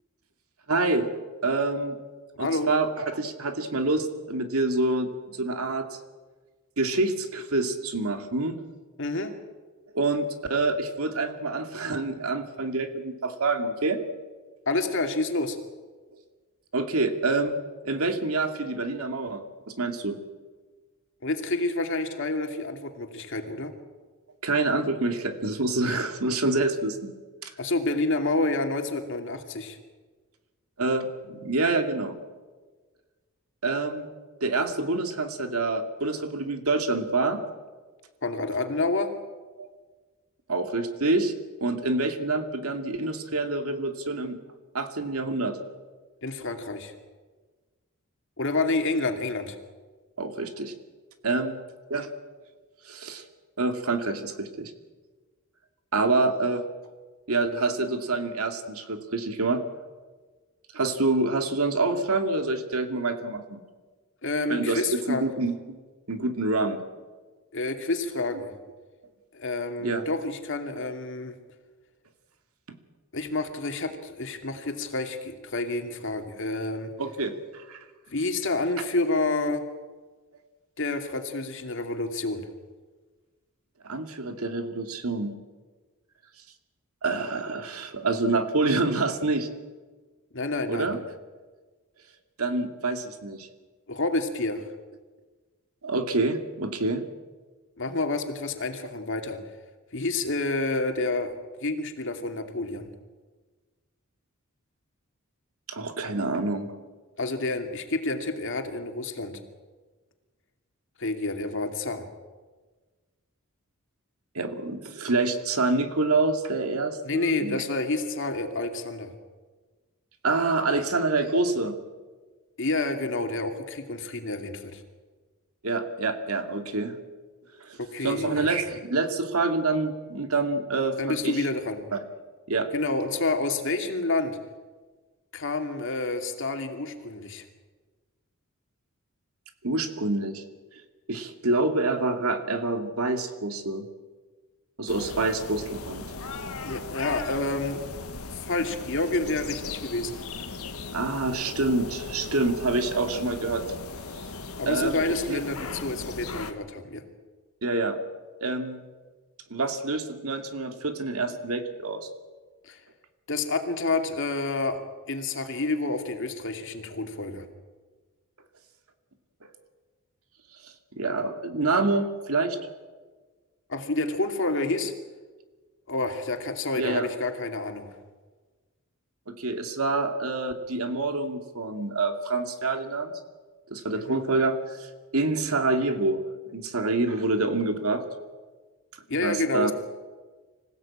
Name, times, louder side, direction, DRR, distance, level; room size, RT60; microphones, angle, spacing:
voice 1, 0.7-1.1 1.4-2.0 2.4-5.9 6.8-8.6 9.9-14.0 16.7-20.2 24.4-27.1 27.4-27.5 30.8-32.2 33.6-34.1 34.4-37.4 39.6-39.7 40.5-41.3 41.6-44.4 44.7-45.6 50.2-50.7 51.2-51.6 51.9-52.1 52.8-53.2 53.6-54.7 55.9-56.7 57.3-59.6 60.7-63.6 64.5-65.8 66.1-66.8 69.8-70.0 77.0-77.8 83.8-85.4 87.0-89.5 90.7-91.0 92.4-93.5 95.8-97.0 105.7-106.7 114.3-117.6 120.2-121.8 125.6-127.0 127.6-131.5 131.9-132.0 132.5-132.7 139.6-140.4 141.1-143.9 144.8-146.1 150.9-153.7 154.7-155.0 155.3-155.4 157.6-158.0 158.4-158.8 159.5-162.1 170.6-172.6 176.8-177.1 179.3-183.1 183.7-186.2 186.5-188.0 189.2-189.7, right 3 dB, 90° right, 7 dB, 2.4 m, -27 dB
voice 2, 2.4-2.7 9.0-9.3 14.7-15.6 21.2-23.7 27.6-29.8 38.2-39.1 46.2-46.9 48.4-49.6 64.2-65.2 67.5-68.5 69.3-71.3 73.1-76.9 78.1-79.6 80.8-82.4 90.3-90.9 93.9-94.7 97.8-99.4 99.9-101.3 101.6-102.9 107.2-109.4 111.0-112.0 117.0-119.1 120.7-120.9 122.6-124.8 127.8-128.5 131.0-131.8 132.7-134.4 135.3-137.4 146.6-147.8 148.3-150.2 154.6-157.0 162.6-162.8 163.3-164.8 165.1-167.4 173.7-174.9 175.9-177.9 183.9-184.2 189.1-189.7, left 2 dB, 60° left, 5 dB, 2.6 m, -29 dB
sound 1, 144.9-156.5, left 4 dB, 90° left, 1.7 m, -38 dB
26.0 x 16.5 x 8.8 m, 1.3 s
head